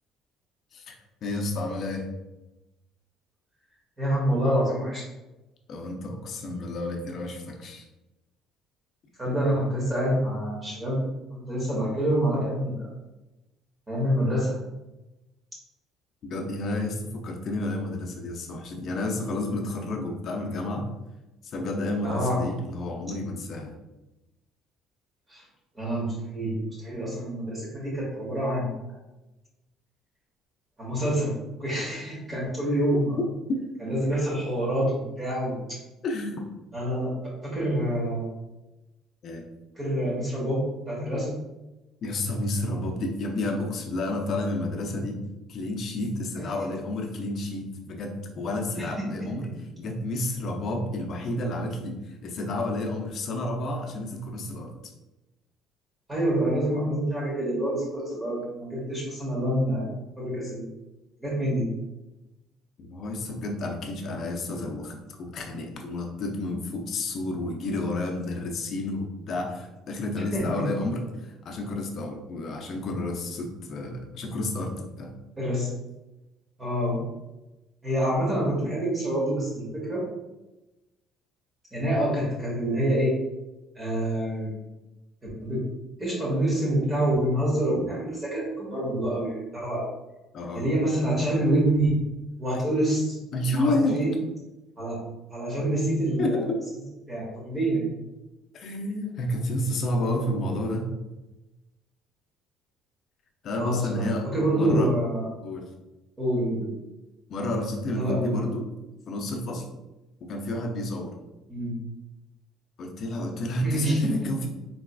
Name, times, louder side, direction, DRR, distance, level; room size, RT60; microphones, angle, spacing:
voice 1, 1.2-2.0 5.7-7.8 16.3-20.9 21.4-23.7 33.5-33.6 36.0-36.4 39.2-39.4 41.0-41.4 42.0-45.2 45.5-49.5 49.8-54.8 62.8-75.1 87.7-88.0 90.3-90.6 93.3-94.0 96.2-96.6 98.5-100.9 103.4-104.3 104.5-104.9 105.4-105.7 107.3-108.6 109.1-109.7 110.2-111.1 112.8-114.5, left 1 dB, 45° left, 2 dB, 0.5 m, -30 dB
voice 2, 4.0-5.0 9.2-11.0 11.3-12.9 13.9-14.6 22.0-22.4 25.3-25.4 25.7-28.8 30.8-31.3 31.6-33.2 33.8-35.8 36.7-37.1 37.4-38.3 39.7-41.3 48.8-48.9 56.1-59.9 60.2-60.7 61.2-61.7 70.2-70.6 75.4-75.7 76.6-77.0 77.8-80.0 81.7-83.1 83.8-84.5 85.4-85.7 86.0-89.8 90.5-92.0 92.4-93.2 93.4-94.1 94.8-95.0 95.3-96.5 97.1-97.9 103.5-105.3 106.2-106.7 107.9-108.3 111.5-111.7 113.6-114.5, right 1 dB, 15° right, -5 dB, 1.0 m, -26 dB
4.0 x 2.3 x 2.3 m, 1.0 s
cardioid pair, 145°, 0 cm